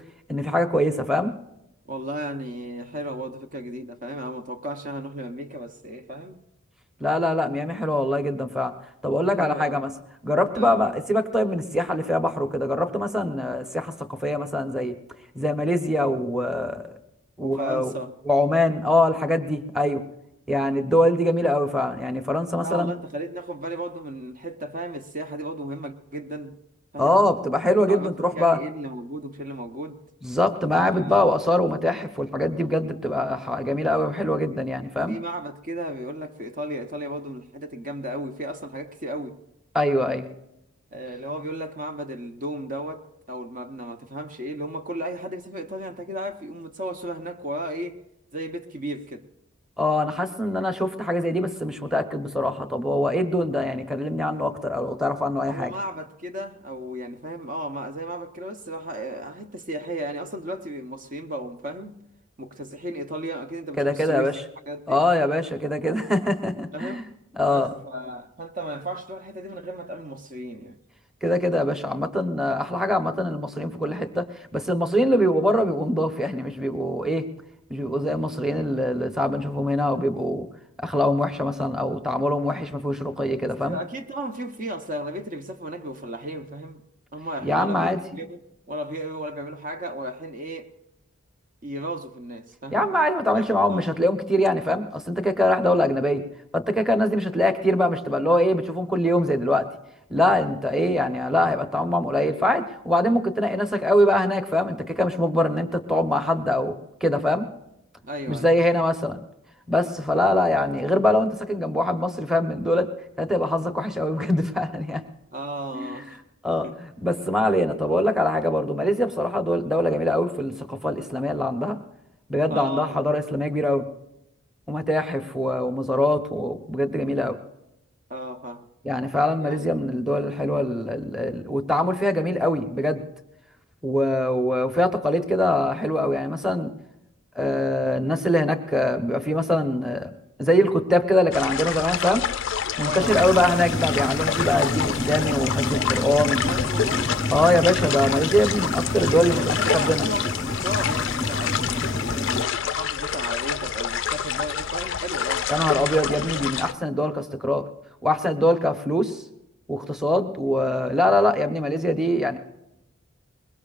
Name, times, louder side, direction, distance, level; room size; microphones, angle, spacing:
voice 1, 0.3-1.3 7.0-8.7 9.0-9.9 10.2-13.9 14.2-14.9 15.3-16.9 17.4-17.9 18.3-20.0 20.5-22.9 27.0-28.6 30.2-35.2 39.7-40.3 49.8-55.7 63.8-64.3 64.9-67.0 67.3-67.7 71.2-74.3 74.5-77.3 77.7-80.5 80.8-83.8 87.4-88.0 92.7-96.2 96.5-99.7 100.1-106.8 107.0-107.5 108.3-109.2 109.7-112.9 113.2-115.0 115.7-116.1 116.4-121.8 122.3-123.8 124.7-127.4 128.8-133.0 133.8-136.7 137.3-140.1 140.4-142.3 142.8-146.4 147.3-150.1 155.5-157.7 158.0-159.2 159.7-162.4, left 1 dB, 5° right, 0.9 m, -23 dB
voice 2, 1.9-6.4 9.4-9.8 10.5-11.0 17.4-18.1 22.6-26.5 26.9-27.2 27.7-30.0 31.0-31.1 35.1-39.4 40.9-48.0 48.3-49.2 55.5-62.0 62.4-64.3 64.7-65.0 66.7-67.1 67.5-70.8 83.6-86.8 87.1-88.4 88.7-90.7 91.6-92.9 93.3-93.9 108.0-108.5 115.3-116.2 116.6-116.8 122.5-123.0 128.1-128.6 129.4-130.2 142.8-143.4 146.3-147.1 149.0-152.4 152.6-155.5, right 1 dB, 40° right, 0.9 m, -34 dB
sound 1, 141.3-156.7, left 8 dB, 60° left, 0.4 m, -27 dB
sound 2, 143.0-152.4, left 1 dB, 20° left, 0.7 m, -29 dB
23.0 x 21.0 x 2.5 m
head